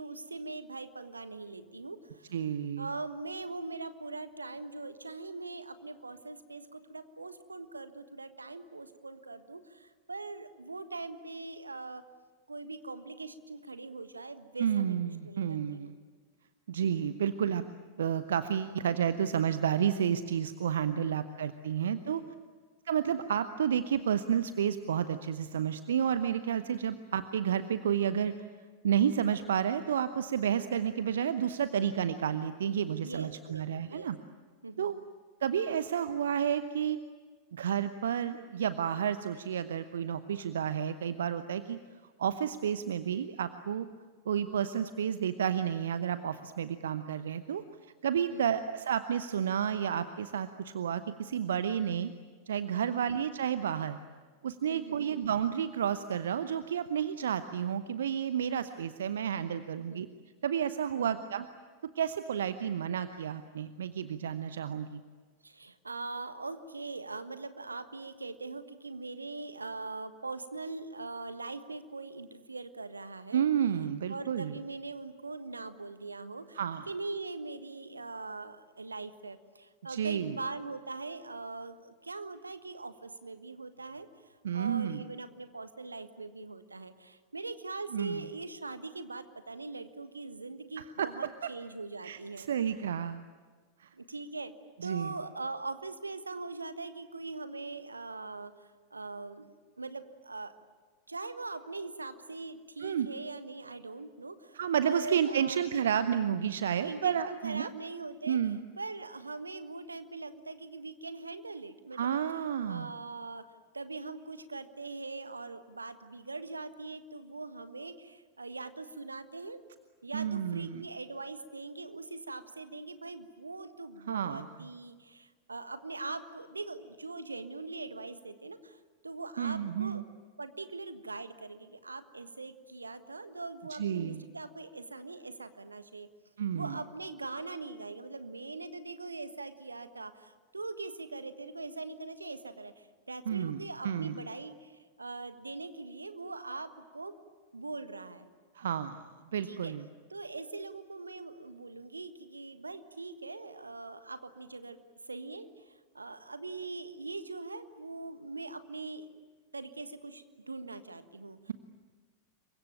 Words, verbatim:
उससे मैं भाई पंगा नहीं लेती हूँ। जी। अ, मैं वो मेरा पूरा टाइम जो चाहे मैं अपने पर्सनल स्पेस को थोड़ा पोस्टपोन कर दूँ, थोड़ा टाइम पोस्टपोन कर दूँ, पर वो टाइम पे अ, कोई भी कॉम्प्लिकेशन खड़ी हो जाए, वैसा मैं कुछ हुँ, नहीं करती हूँ। हुँ। जी, बिल्कुल आप अ, काफ़ी देखा जाए तो समझदारी से इस चीज़ को हैंडल आप करती हैं। तो इसका मतलब आप तो देखिए पर्सनल स्पेस बहुत अच्छे से समझती हैं और मेरे ख़्याल से जब आपके घर पे कोई अगर नहीं समझ पा रहा है तो आप उससे बहस करने के बजाय दूसरा तरीका निकाल लेती हैं, ये मुझे समझ यस, में आ रहा है, है ना? यस। हुँ, हुँ। तो कभी ऐसा हुआ है कि घर पर या बाहर सोचिए अगर कोई नौकरीशुदा है, कई बार होता है कि ऑफ़िस स्पेस में भी आपको कोई पर्सनल स्पेस देता ही नहीं है, अगर आप ऑफ़िस में भी काम कर रहे हैं तो। कभी हुँ, क हुँ। ऐसा आपने सुना या आपके साथ कुछ हुआ कि किसी बड़े ने, चाहे घर वाले चाहे बाहर, उसने हुँ, कोई एक हुँ। बाउंड्री क्रॉस कर रहा हो जो कि आप नहीं चाहती हो कि भई ये मेरा स्पेस है, मैं हैंडल करूँगी। कभी ऐसा हुआ क्या? तो कैसे पोलाइटली मना किया आपने? मैं ये भी जानना चाहूँगी। अ, ओके, अ, मतलब आप ये कहते हो कि कि मेरे अ, पर्सनल अ, लाइफ में कोई इंटरफियर कर रहा है हुँ, और बिल्कुल। तभी मैंने उनको ना बोल दिया हो हाँ। कि नहीं ये मेरी अ, लाइफ है। अ, कई जी। बार होता है, अ, क्या होता है कि ऑफिस में भी होता है और हुँ, इवन अपने पर्सनल लाइफ में भी होता है। मेरे ख्याल से हुँ। ये शादी के बाद पता नहीं लड़कियों की ज़िंदगी बहुत चेंज हो जाती है। सही कहा। ठीक है, तो जी। अ, ऑफ़िस में ऐसा हो जाता है कि कोई हमें अ अ, मतलब अ, चाहे वो अपने हिसाब से ठीक हुँ। है या नहीं, आई डोंट नो, हाँ, मतलब पर उसकी इंटेंशन अ, खराब नहीं होगी शायद पर अ, इंटेंशन है ना? खराब नहीं होते, हुँ। पर हमें वो टाइम पे लगता है कि, कि वी कैन हैंडल इट, मतलब हाँ। अ, तभी हम कुछ करते हैं और बात बिगड़ जाती है, तो वो हमें अ, या तो सुनाते हैं या तो फ्री हुँ। की एडवाइस देंगे, उस हिसाब से देंगे। भाई वो तो बहुत हाँ। ही अ, अपने आप को देखो, जो जेन्युइनली एडवाइस देते हैं ना, तो वो हुँ, आपको हुँ। पर्टिकुलर गाइड करेंगे कि आप ऐसे किया था तो वो जी। आपकी मिस्टेक है, आपको ऐसा नहीं ऐसा करना चाहिए। वो हुँ। अपने गाना नहीं गाएंगे, मतलब मैंने तो देखो ये ऐसा किया था, तू कैसे करे, तेरे को ऐसा नहीं करना चाहिए, ऐसा करना है। दैट्स मीन वो हुँ, कि अपनी हुँ। बड़ाई अ, देने के लिए वो आपको बोल रहा है। हाँ, ठीक है, बिल्कुल। तो ऐसे लोगों को मैं बोलूँगी कि कि भाई ठीक है, अ, आप अपनी जगह सही है। अ, अभी ये जो है वो मैं अपनी तरीके से कुछ ढूँढना चाहती हूँ।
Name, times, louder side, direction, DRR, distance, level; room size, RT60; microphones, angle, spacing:
voice 1, 0.0-2.4 2.8-12.0 12.5-15.0 15.2-15.9 22.0-22.3 33.0-34.1 34.6-35.0 48.3-48.6 52.8-53.1 54.7-55.0 59.8-60.0 60.9-61.2 65.4-73.5 74.1-76.6 76.9-84.1 84.5-92.5 93.9-94.5 94.8-100.5 101.1-104.6 104.8-105.6 106.8-108.4 108.8-112.1 112.6-113.4 113.7-119.6 120.0-128.8 129.0-130.0 130.4-136.1 136.5-147.1 147.5-148.3 149.4-149.7 150.1-154.8 155.1-159.1 159.5-161.4, right 3 dB, 80° right, 11 dB, 1.4 m, -42 dB
voice 2, 2.3-2.9 14.6-16.0 16.7-17.6 18.0-22.2 22.8-28.3 28.8-34.2 34.8-35.0 35.4-37.0 37.5-41.8 42.2-43.9 44.3-47.6 48.0-52.1 52.5-54.0 54.4-60.1 60.4-61.4 62.0-65.0 73.3-74.6 76.6-76.9 79.9-80.4 84.4-85.0 87.9-88.2 90.8-91.1 92.0-93.2 93.8-93.9 94.8-95.1 102.8-103.1 104.5-107.7 108.3-108.6 112.0-112.9 120.1-120.9 124.1-124.5 129.4-130.0 133.8-134.2 136.4-136.8 143.3-144.1 148.5-149.0 149.3-149.9, right 8 dB, 65° right, 12 dB, 0.9 m, -31 dB
27.5 x 23.5 x 9.0 m, 1.5 s
figure-of-eight pair, 90°, 0 cm